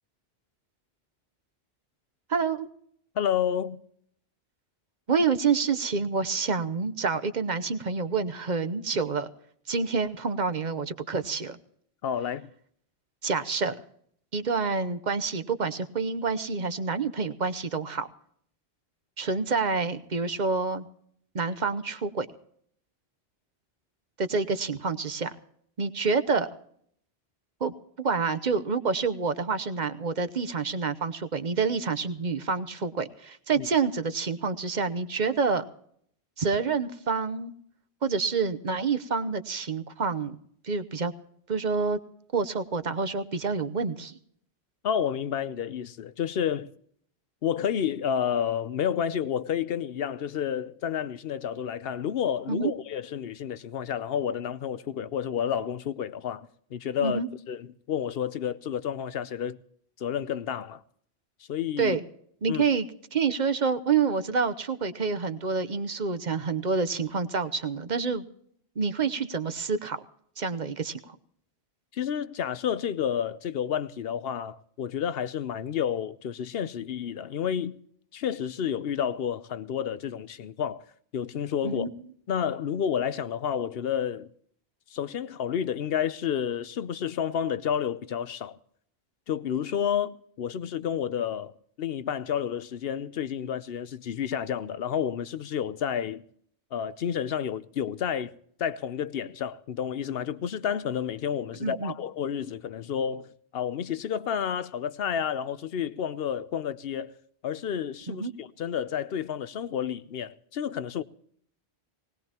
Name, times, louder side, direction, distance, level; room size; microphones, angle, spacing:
voice 1, 2.3-2.7 5.1-9.3 9.7-11.6 13.2-13.8 14.3-18.1 19.2-20.9 21.3-22.3 24.2-25.3 25.8-26.5 27.6-35.6 36.4-37.5 38.0-40.4 40.6-41.1 41.5-42.0 42.3-44.2 52.5-52.7 57.0-57.3 61.8-62.0 62.4-68.2 68.8-70.0 70.4-71.2 81.6-81.9 101.6-101.9 108.1-108.3, right 5 dB, 45° right, 1.0 m, -28 dB
voice 2, 3.1-3.8 12.0-12.5 33.6-33.7 44.8-46.7 47.4-59.6 60.0-60.8 61.5-62.0 62.5-62.6 71.9-77.8 78.1-80.9 81.1-81.9 82.3-84.3 84.9-88.6 89.3-91.5 91.8-96.2 96.7-98.3 98.6-107.2 107.4-111.0, left 8 dB, 65° left, 0.9 m, -30 dB
19.5 x 19.5 x 2.9 m
omnidirectional pair, 1.1 m